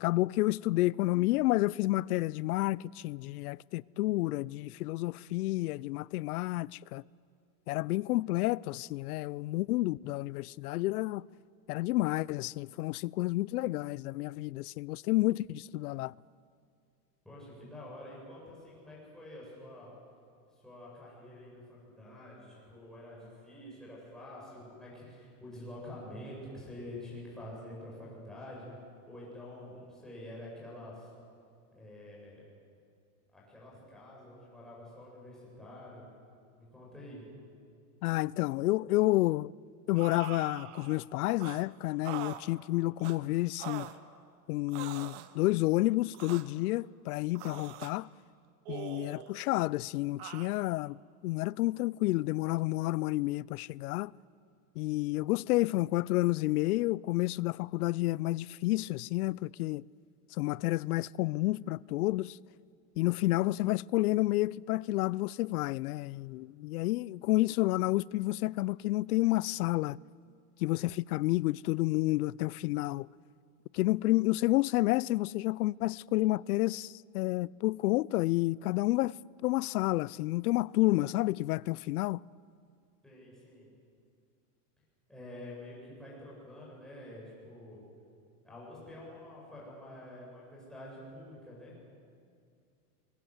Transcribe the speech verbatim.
acabou que eu estudei economia, mas eu fiz matérias de marketing, de arquitetura, de filosofia, de matemática. Era bem completo, assim, né? O mundo da universidade era, era demais, assim. Foram cinco anos muito legais da minha vida, assim. Gostei muito de estudar lá. Poxa, que da hora. E conta assim, como é que foi a sua sua carreira aí na faculdade? Tipo, era difícil, era fácil? Como é que o deslocamento que você tinha que fazer para a faculdade? Ou então, não sei, era aquelas é, aquelas casas onde morava só universitário? Me conta aí. Ah, então, eu, eu, eu morava com os meus pais na época, né? E eu tinha que me locomover, assim, com dois ônibus todo dia para ir, para voltar. E era puxado, assim, não tinha, não era tão tranquilo. Demorava uma hora, uma hora e meia para chegar. E eu gostei, foram quatro anos e meio. O começo da faculdade é mais difícil, assim, né? Porque são matérias mais comuns para todos. E no final você vai escolhendo meio que para que lado você vai, né? E, e aí, com isso, lá na U S P, você acaba que não tem uma sala que você fica amigo de todo mundo até o final. Porque no, prim- no segundo semestre você já começa a escolher matérias é, por conta e cada um vai para uma sala, assim, não tem uma turma, sabe, que vai até o final. Sei, sim. É, meio que vai trocando, né? Tipo, a U S P é uma, fa- é uma, é uma universidade pública, né?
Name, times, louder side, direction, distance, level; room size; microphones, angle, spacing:
voice 1, 0.0-7.0 7.7-11.2 11.7-16.1 38.0-39.5 39.9-43.9 44.5-48.1 48.7-51.0 51.2-54.1 54.8-59.8 60.4-62.4 63.0-70.0 70.6-73.1 73.7-79.2 79.4-82.2, left 18 dB, 70° left, 0.6 m, -30 dB
voice 2, 17.2-19.9 20.6-28.7 29.1-31.1 31.7-32.4 33.3-36.1 36.5-37.2 83.0-83.7 85.1-87.8 88.4-91.7, left 1 dB, ahead, 7.6 m, -47 dB
sound 1, 39.9-41.0 41.4-41.6 42.0-42.4 43.0-43.2 43.6-44.0 44.7-45.3 46.1-46.5 47.4-47.9 48.7-49.4 50.2-50.5, right 13 dB, 45° right, 1.1 m, -43 dB
24.5 x 22.0 x 8.0 m
supercardioid pair, 160°, 47 cm